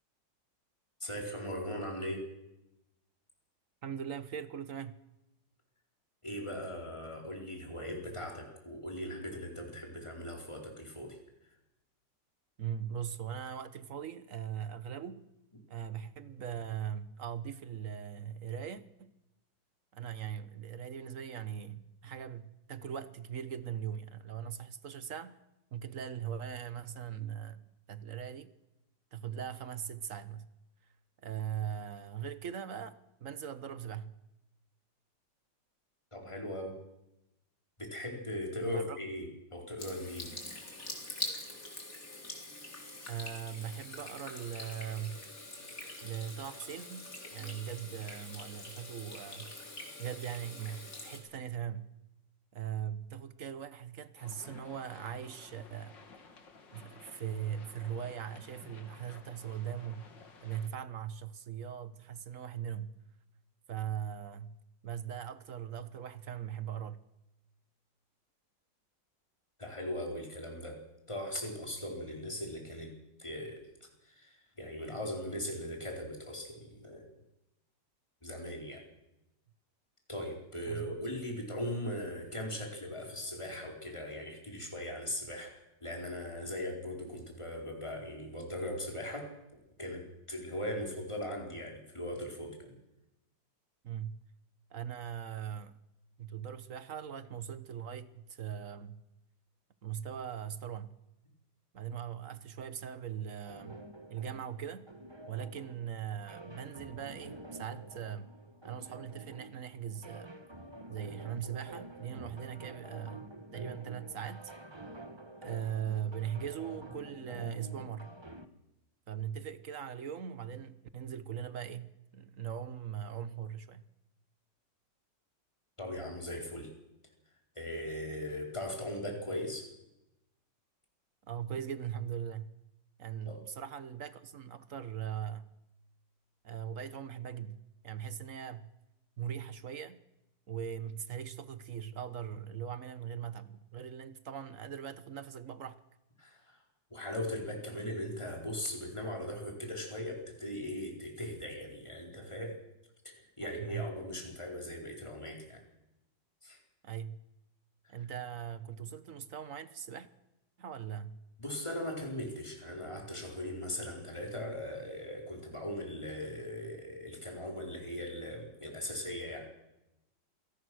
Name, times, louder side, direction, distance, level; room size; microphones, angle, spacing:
voice 1, 1.0-2.2 6.2-11.2 36.1-36.7 37.8-40.3 69.6-70.8 71.1-72.9 73.2-77.1 78.2-78.8 80.1-92.8 125.8-126.7 127.6-129.7 133.3-133.4 146.2-146.6 146.9-152.5 153.0-155.6 156.4-156.6 161.4-169.5, left 1 dB, 15° left, 4.3 m, -39 dB
voice 2, 3.8-5.0 12.6-15.3 15.7-19.1 19.9-25.4 25.7-28.5 29.1-30.5 31.2-34.1 38.6-39.0 43.1-45.2 46.0-49.5 50.0-51.9 52.5-56.0 56.7-60.1 60.4-62.9 63.7-64.6 64.8-67.0 80.7-81.0 93.8-94.2 94.7-95.8 96.2-99.0 99.8-101.0 101.7-103.8 104.1-104.9 105.3-108.3 108.6-110.3 110.9-113.3 113.5-114.5 115.4-118.1 119.1-123.9 131.2-132.5 133.0-135.5 136.4-138.7 139.2-140.0 140.5-145.8 153.4-153.9 156.8-157.2 157.9-160.1 160.6-161.2, right 9 dB, 50° right, 1.4 m, -40 dB
Water tap faucet / Sink (filling or washing), 39.8-51.2, left 2 dB, 45° left, 4.3 m, -44 dB
sound 1, 54.2-60.7, left 4 dB, 70° left, 2.9 m, -55 dB
sound 2, 103.5-118.5, right 1 dB, 15° right, 1.1 m, -49 dB
27.0 x 18.0 x 6.3 m
omnidirectional pair, 2.0 m